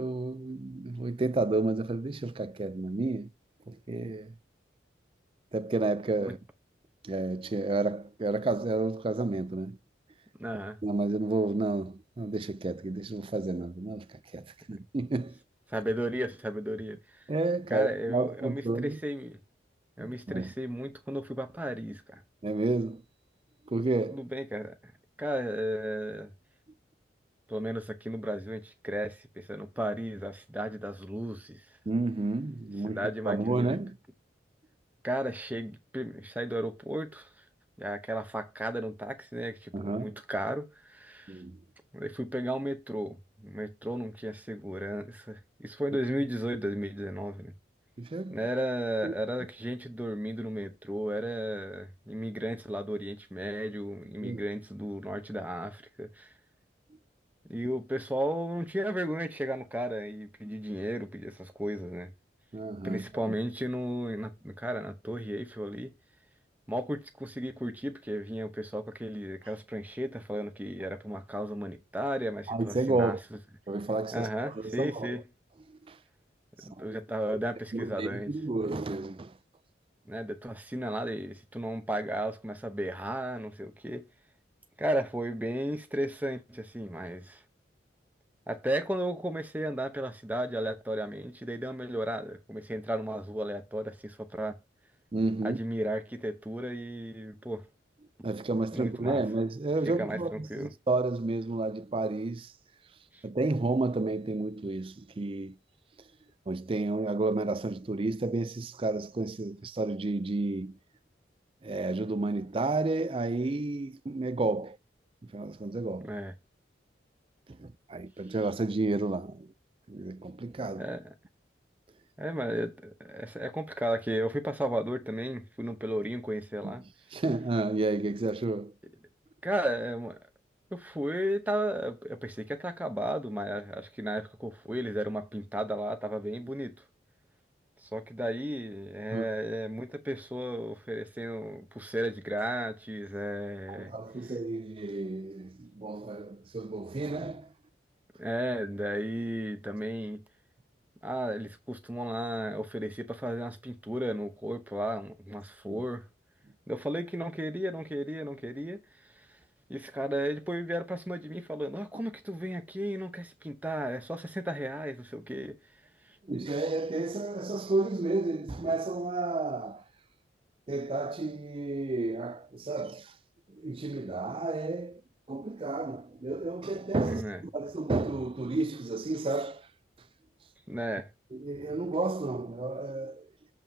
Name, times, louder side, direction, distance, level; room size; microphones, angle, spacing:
voice 1, 0.0-3.3 3.7-4.3 5.5-6.4 7.0-9.8 10.8-15.3 17.3-19.0 20.0-20.5 22.4-23.0 23.7-24.2 31.9-34.0 39.7-40.2 41.3-41.6 48.0-48.5 49.0-49.1 54.2-54.4 62.5-63.1 72.5-73.2 73.7-75.2 75.9-76.0 76.6-77.0 77.7-79.3 95.1-95.6 98.2-102.5 103.2-105.6 106.5-110.8 111.6-114.8 115.3-116.1 117.5-119.5 119.9-120.9 126.6-126.8 127.1-128.7 139.1-139.2 143.7-147.5 155.7-155.8 166.3-169.8 170.7-173.1 173.5-175.0 175.3-177.2 177.5-179.7 181.3-183.3, right 2 dB, 30° right, 0.4 m, -31 dB
voice 2, 10.4-10.8 15.7-17.0 17.7-19.4 20.0-22.2 24.1-24.9 25.2-26.3 27.5-31.7 32.9-33.7 35.0-37.3 37.8-41.4 41.9-47.5 48.3-56.3 57.4-62.1 62.8-65.9 66.7-73.2 74.1-75.2 76.6-78.3 80.1-84.1 84.8-87.4 88.5-94.5 95.4-97.6 98.7-99.2 100.0-100.7 103.1-103.2 116.0-116.3 120.8-121.1 122.2-126.8 129.4-130.2 130.7-136.8 137.8-143.9 148.2-150.2 151.0-156.1 156.7-158.8 159.7-165.6 177.1-177.4 180.7-181.1, right 1 dB, 10° right, 0.8 m, -34 dB
7.5 x 7.2 x 2.8 m
head